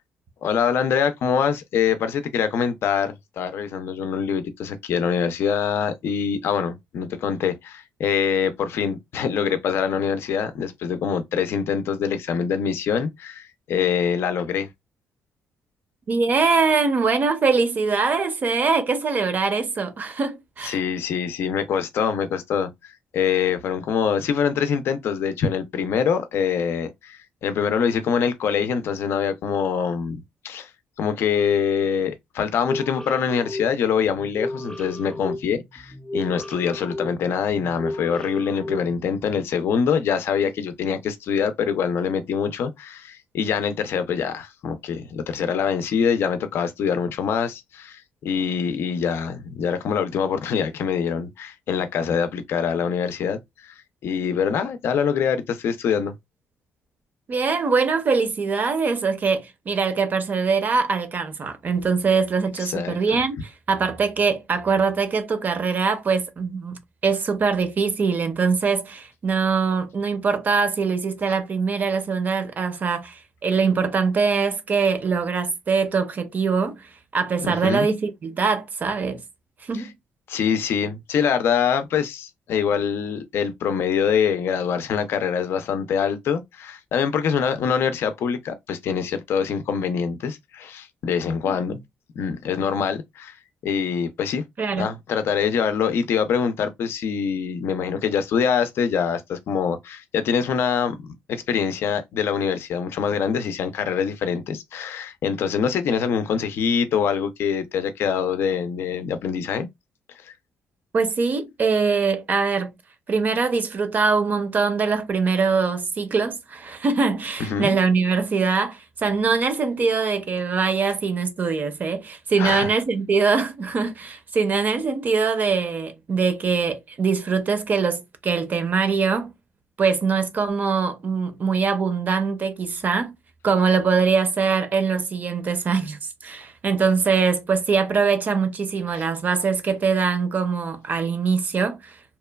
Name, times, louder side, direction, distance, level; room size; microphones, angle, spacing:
voice 1, 0.4-14.7 20.6-30.7 31.0-53.7 54.0-56.1 62.6-63.2 77.4-78.0 79.7-79.8 80.3-91.8 92.2-93.4 93.6-94.4 94.7-109.7 110.2-110.3 117.4-117.8 122.4-122.7, left 7 dB, 70° left, 0.4 m, -24 dB
voice 2, 16.1-20.8 57.3-79.2 79.6-79.9 91.4-91.6 94.6-94.9 110.9-112.7 113.1-129.3 129.8-133.1 133.4-142.0, right 5 dB, 45° right, 0.6 m, -23 dB
sound 1, 32.6-39.4, left 2 dB, 15° left, 0.5 m, -34 dB
2.9 x 2.1 x 2.2 m
cardioid pair, 95°, 4 cm